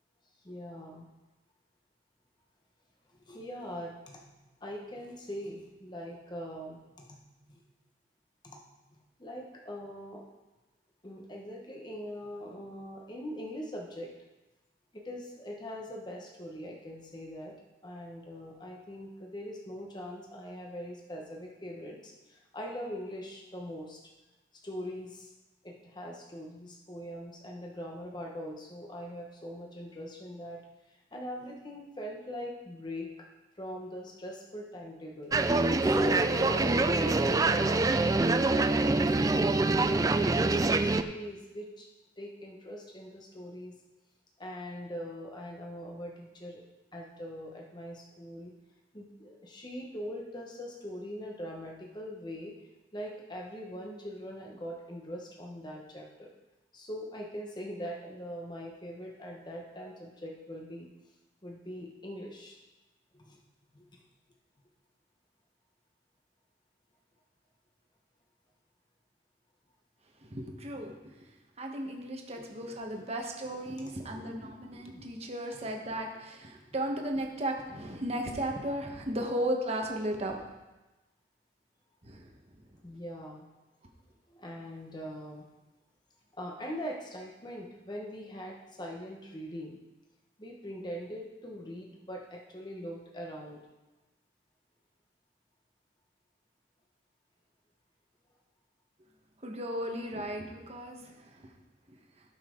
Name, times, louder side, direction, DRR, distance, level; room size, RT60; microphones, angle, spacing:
voice 1, 0.4-1.1 3.1-4.2 4.6-7.2 7.5-7.6 8.4-8.6 8.9-10.2 11.0-14.1 14.9-17.5 17.8-24.0 24.6-25.3 25.6-30.6 30.9-33.1 33.5-35.3 35.8-41.9 42.2-43.7 44.4-46.6 46.9-48.5 48.9-52.5 52.9-56.3 56.7-60.9 61.4-62.6 63.1-63.4 63.7-64.0 72.4-73.0 73.8-73.9 76.6-76.7 82.8-83.4 84.3-85.5 86.3-89.8 90.4-93.6, equal, 25° left, -1 dB, 1.1 m, -42 dB
sound 1, 35.2-38.2 38.5-38.6 39.0-39.3 40.4-40.5, left 1 dB, 70° left, 3.4 m, -43 dB
sound 2, 35.3-41.0, right 3 dB, 20° right, 0.3 m, -25 dB
voice 2, 70.2-71.0 71.6-80.3 82.0-82.3 99.4-101.5, right 1 dB, 35° right, 2 dB, 1.3 m, -35 dB
17.0 x 5.7 x 3.8 m, 1.1 s
head